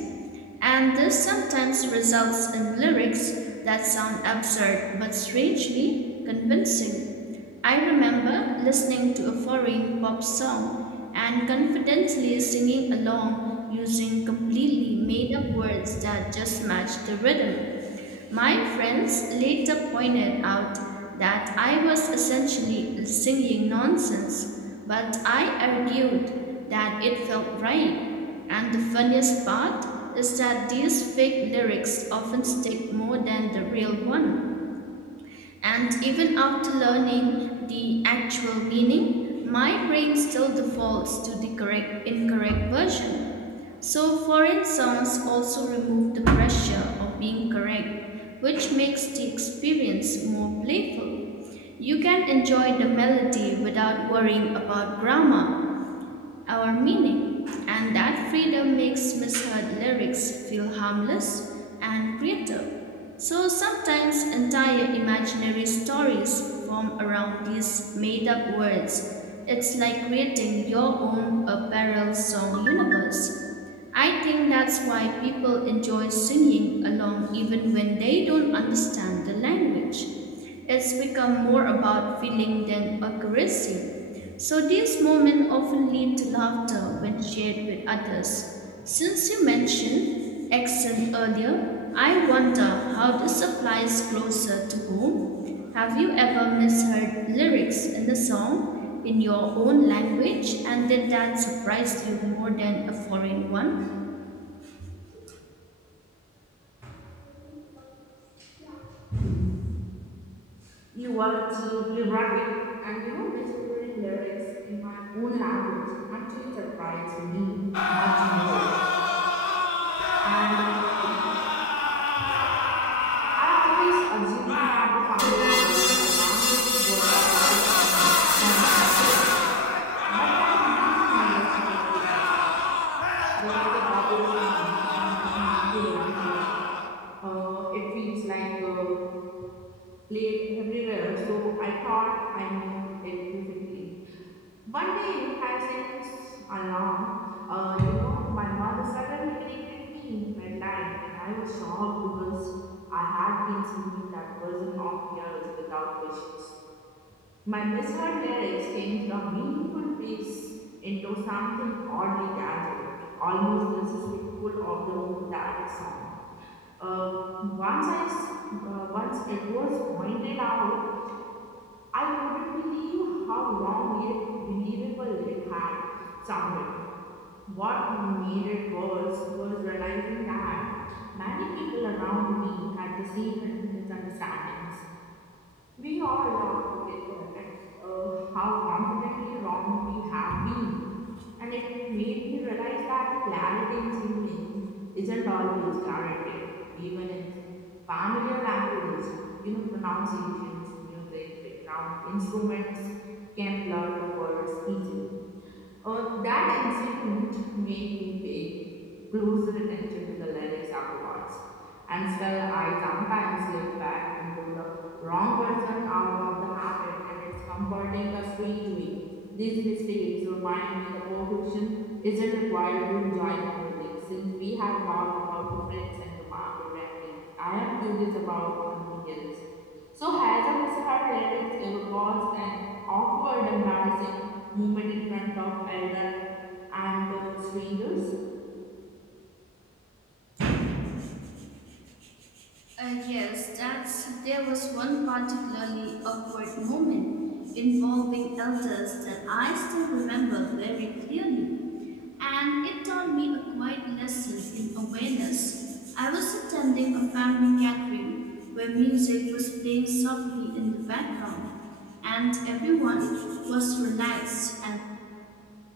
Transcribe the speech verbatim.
And this sometimes results in lyrics that sound absurd but strangely convincing. I remember listening to a foreign pop song and confidently singing along using completely made up words that just matched the rhythm. My friends later pointed out that I was essentially singing nonsense, but I argued that it felt right. And the funniest part is that these fake lyrics often stick more than the real one. And even after learning the actual meaning, my brain still defaults to the correct incorrect version. So foreign songs also remove the pressure of being correct, which makes the experience more playful. You can enjoy the melody without worrying about grammar or meaning, and that freedom makes misheard lyrics feel harmless and creative. So sometimes entire imaginary stories form around these made up words. It's like creating your own apparel song universe. I think that's why people enjoy singing along even when they don't understand the language. It's become more about feeling than accuracy. So these moments often lead to laughter when shared with others. Since you mentioned accent earlier, I wonder how this applies closer to home. Have you ever misheard lyrics in a song in your own language, and did that surprise you more than a foreign one? You are absolutely right. And you know, mishearing lyrics in my own language actually surprised me much more. And I always assumed that the language was but I didn't know uh, it feels like uh, played everywhere, so I thought I knew it perfectly. One day I sent alarm, uh, you know, my mother suddenly corrected me midnight, and I was shocked because I had been singing that version of years without questions. My misheard lyrics changed a meaningful piece into something oddly casual, almost disrespectful of the entire song. Uh, once I, s- uh, once it was pointed out, I couldn't believe how wrong yet believable it had sounded. What made it worse was realizing that many people around me had the same misunderstandings. We all laugh together at uh, how confidently wrong we have been, and it made me realize that clarity in singing isn't always guaranteed, even in familiar languages. You know, pronunciations, music, background, instruments can blur the words easily. Uh, that incident made me pay closer attention to the lyrics afterwards. And still, I sometimes slip back into the wrong version out of the habit, and it's comforting a strange way. These mistakes remind me that perfection isn't required to enjoy the music. Since we have talked about difference and demand directly, I am curious about something else. So, has a misheard lyrics ever caused an awkward, embarrassing moment in front of elder and uh, strangers? Uh, yes, that's there was one particularly awkward moment involving elders that I still remember very clearly, and it taught me a quiet lesson in awareness. I was attending a family gathering where music was playing softly in the background, and everyone was relaxed and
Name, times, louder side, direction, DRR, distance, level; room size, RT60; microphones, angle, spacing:
voice 1, 0.6-3.3 3.6-6.0 6.3-7.1 7.6-10.8 11.1-17.6 18.0-20.7 21.1-24.4 24.9-26.2 26.7-28.0 28.5-29.8 30.1-34.5 35.3-39.1 39.4-43.2 43.8-47.9 48.4-51.2 51.6-55.5 56.5-61.4 61.8-62.7 63.2-66.4 66.7-69.0 69.5-73.3 73.9-80.1 80.4-83.9 84.2-88.4 88.9-90.1 90.5-91.6 91.9-95.2 95.7-98.7 99.0-103.9 190.3-190.5 240.4-241.0 242.8-247.2 247.6-251.6 252.2-255.6 256.0-258.2 258.5-261.5 262.0-263.2 263.5-264.8, right 3 dB, 80° right, 6 dB, 0.5 m, -24 dB
voice 2, 15.0-15.6 32.3-32.6 86.9-87.1 88.6-89.1 93.9-94.0 101.7-102.0 104.9-105.2 106.8-106.9 107.2-107.8 108.4-109.4 110.6-112.5 112.8-114.3 114.6-117.6 117.9-118.7 120.2-121.2 122.2-122.3 123.4-128.1 128.4-129.5 130.1-132.3 133.4-136.4 137.2-139.0 140.1-144.2 144.7-147.1 147.5-152.5 152.9-156.5 157.5-160.5 160.8-162.9 163.2-166.1 166.4-166.5 166.8-168.2 168.5-170.8 171.9-175.8 176.2-176.7 177.5-184.7 185.8-187.5 187.8-190.8 191.4-194.6 194.9-196.4 196.7-197.3 197.9-199.1 199.4-202.7 203.4-205.1 205.5-205.6 205.8-208.5 209.1-211.2 211.9-218.9 219.3-221.7 222.0-227.1 227.4-229.3 229.9-232.5 232.9-234.2 234.5-236.1 236.7-238.0, right 1 dB, 15° right, -6 dB, 0.9 m, -30 dB
sound 1, 117.7-126.2 126.9-136.9, left 4 dB, 85° left, 0.5 m, -25 dB
sound 2, 125.2-129.6, left 2 dB, 60° left, 1.6 m, -23 dB
7.3 x 5.7 x 3.3 m, 2.6 s
head